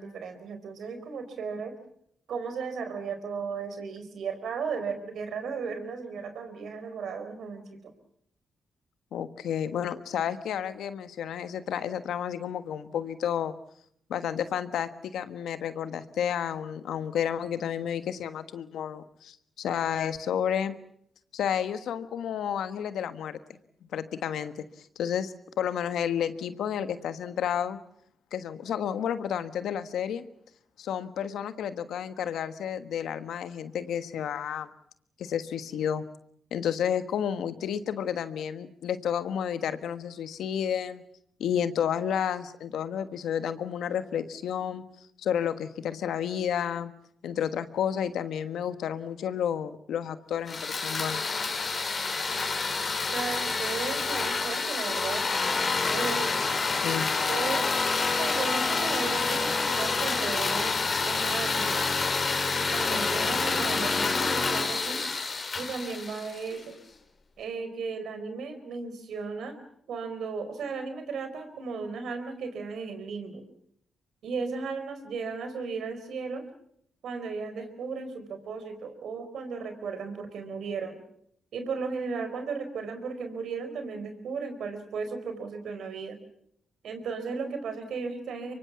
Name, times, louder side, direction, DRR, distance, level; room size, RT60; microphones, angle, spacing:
voice 1, 0.0-1.7 2.3-7.8 53.1-55.2 55.9-56.4 57.2-57.7 58.1-61.8 62.7-65.0 65.6-66.8 67.4-69.6 69.9-73.4 74.2-76.5 77.0-81.0 81.5-86.2 86.8-88.5, right 5 dB, 75° right, 8 dB, 4.4 m, -35 dB
voice 2, 9.1-13.5 14.1-20.8 21.3-23.6 23.9-27.8 28.3-30.2 30.8-34.7 35.2-36.1 36.5-41.0 41.4-44.8 45.2-46.9 47.2-51.3 56.8-57.1, left 9 dB, 80° left, 11 dB, 1.4 m, -31 dB
sound 1, 50.5-66.6, left 4 dB, 50° left, 4.2 m, -28 dB
24.0 x 23.5 x 7.2 m, 0.70 s
supercardioid pair, 45°, 0 cm